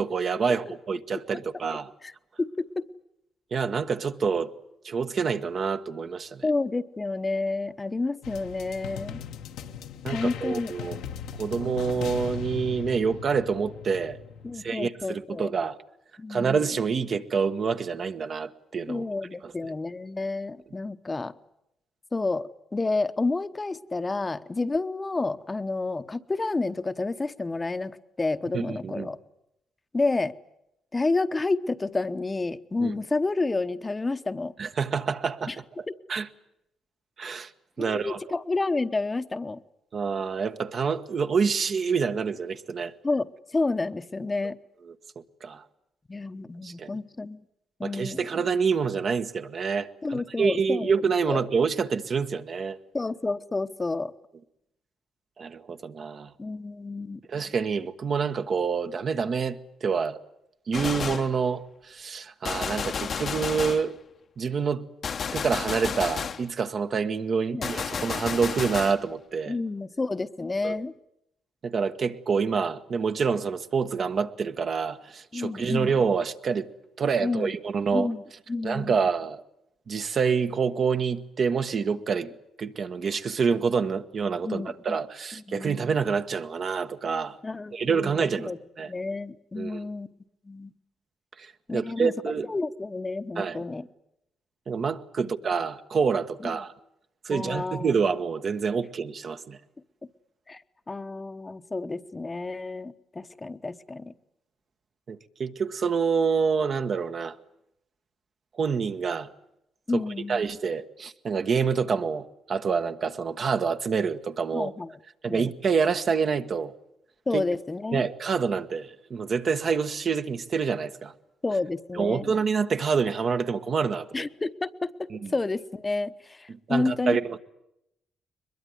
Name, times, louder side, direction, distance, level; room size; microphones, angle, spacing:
voice 1, 0.0-1.9 3.5-4.5 4.8-6.4 10.0-11.0 11.4-14.2 14.6-15.8 16.3-19.0 19.4-19.5 28.5-29.1 32.8-32.9 34.6-36.3 37.2-37.5 37.8-38.2 39.9-42.9 44.9-45.0 45.4-45.6 46.6-46.9 47.8-52.8 55.4-56.3 57.3-60.2 60.7-63.9 64.4-64.9 65.3-69.6 70.6-70.8 71.6-76.7 77.0-78.1 78.6-79.4 79.9-82.3 82.6-87.4 87.7-88.9 89.6-89.9 91.4-92.5 93.4-93.6 94.7-96.7 97.2-99.6 105.1-107.4 108.6-109.3 109.9-110.0 110.3-114.7 115.2-116.7 117.3-117.4 117.9-121.1 122.0-124.1 125.1-125.3 126.5-127.4, right 5 dB, 50° right, 1.3 m, -27 dB
voice 2, 2.4-2.9 6.4-9.2 10.1-10.7 14.4-15.5 16.2-16.6 18.9-21.3 22.1-29.2 29.9-30.3 30.9-34.5 35.5-35.6 35.9-36.0 37.8-39.6 43.0-44.6 46.1-47.4 47.8-48.3 50.0-50.9 51.3-51.4 52.9-54.1 56.4-57.2 67.5-68.0 69.5-70.9 75.3-75.9 77.2-77.5 77.9-78.2 78.5-79.1 84.4-85.0 85.5-85.8 87.4-88.6 88.9-90.1 90.5-90.7 91.7-92.1 92.5-93.9 96.4-96.6 97.3-97.9 100.5-104.1 109.9-110.4 114.5-114.9 115.3-115.4 117.3-118.0 121.4-122.3 124.1-124.9 125.3-127.4, left 3 dB, 20° left, 0.9 m, -30 dB
sound 1, 8.2-14.8, left 8 dB, 90° left, 1.4 m, -38 dB
Gunshot gunfire, 60.7-61.4 62.4-63.9 65.0-66.5 67.6-69.0, left 6 dB, 50° left, 0.9 m, -31 dB
22.5 x 22.0 x 9.3 m
cardioid pair, 90°, 0 cm